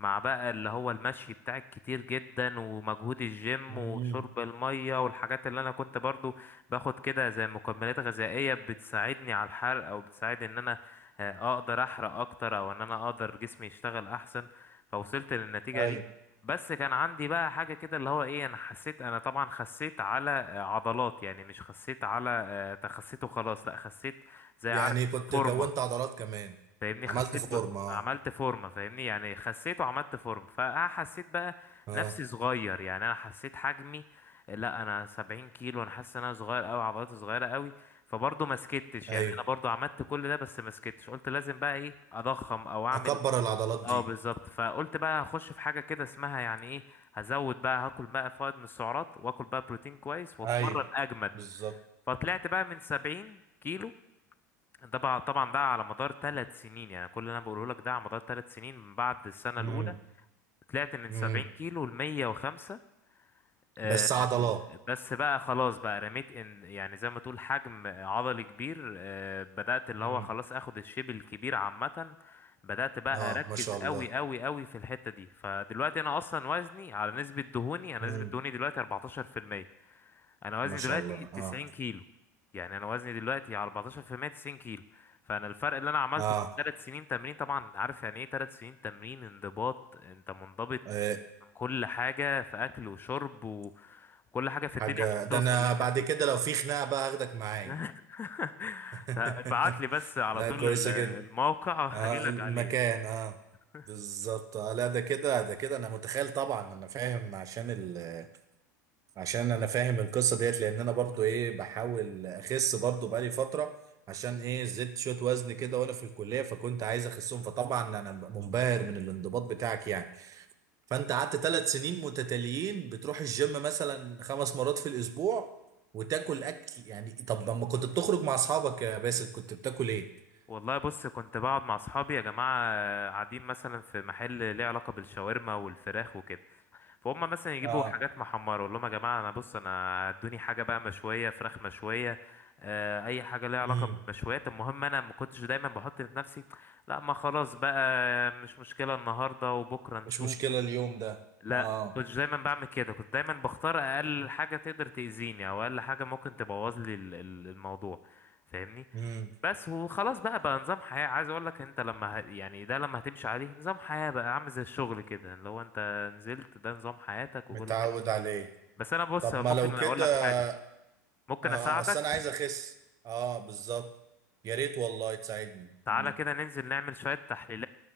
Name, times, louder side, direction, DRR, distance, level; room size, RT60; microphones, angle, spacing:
voice 1, 0.0-16.0 16.4-24.9 25.3-25.7 26.8-27.2 27.5-27.6 27.9-43.1 43.8-51.3 52.1-53.4 53.6-53.9 54.8-59.9 60.7-62.8 63.8-64.3 64.9-79.6 80.4-82.0 82.5-86.2 86.9-90.8 91.6-95.7 97.7-102.7 103.7-103.9 130.5-136.4 136.7-150.4 151.4-151.7 152.0-159.1 159.4-167.7 168.8-170.3 171.3-172.2 175.9-177.7, left 6 dB, 20° left, 15 dB, 0.5 m, -35 dB
voice 2, 3.7-4.2 15.7-16.0 24.7-26.6 27.1-28.0 31.9-32.1 39.1-39.4 42.9-44.0 50.4-50.8 51.3-51.7 59.6-59.9 61.1-61.4 63.8-64.7 70.1-70.3 73.1-74.1 78.0-78.3 80.6-81.6 86.2-86.5 90.9-91.2 94.8-97.8 99.1-99.7 100.3-101.2 101.9-103.4 103.9-108.3 109.2-113.7 114.1-120.5 120.9-125.5 125.9-130.1 137.6-137.9 143.6-144.0 150.1-151.2 151.5-151.9 158.9-159.3 167.5-168.5 169.2-170.6 171.4-172.7 173.0-173.9 174.4-176.1, right 9 dB, 35° right, 12 dB, 1.1 m, -32 dB
12.5 x 9.8 x 7.5 m, 0.93 s
figure-of-eight pair, 80°, 10 cm